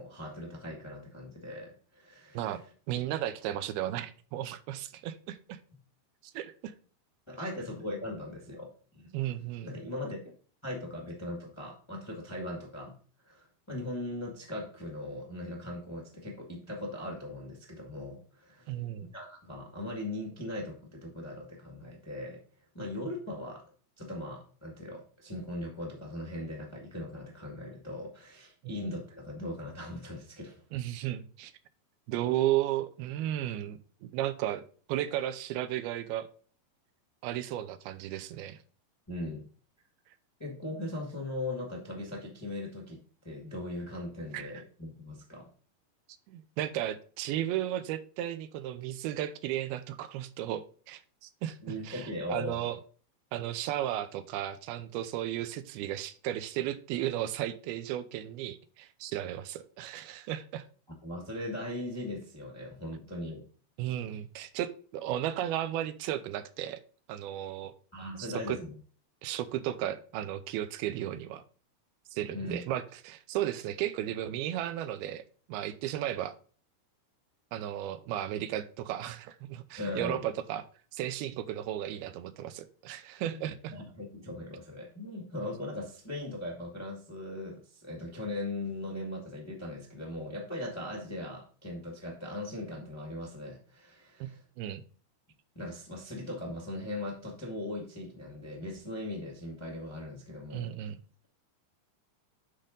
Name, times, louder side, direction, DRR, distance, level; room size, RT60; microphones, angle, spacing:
voice 1, 0.0-2.5 7.3-9.1 9.6-10.2 10.6-13.0 13.2-18.7 19.1-22.4 22.7-23.6 24.0-30.6 39.1-39.4 40.4-45.5 51.6-52.7 61.0-63.4 67.9-68.8 72.3-72.6 79.8-80.2 83.3-83.4 83.7-94.4 95.5-100.9, left 1 dB, 35° left, -2 dB, 0.4 m, -39 dB
voice 2, 2.9-5.6 6.3-6.7 9.1-9.7 18.7-19.1 30.7-31.5 32.1-34.6 34.9-36.3 37.2-38.6 44.3-44.5 46.3-51.6 51.8-52.8 53.3-60.6 63.8-66.8 67.1-67.7 68.2-68.6 69.2-71.4 72.1-75.2 75.5-76.4 77.5-80.6 80.9-83.8 94.6-94.8 100.5-101.0, right 12 dB, 85° right, 12 dB, 2.6 m, -34 dB
9.8 x 4.2 x 3.9 m, 0.42 s
omnidirectional pair, 4.4 m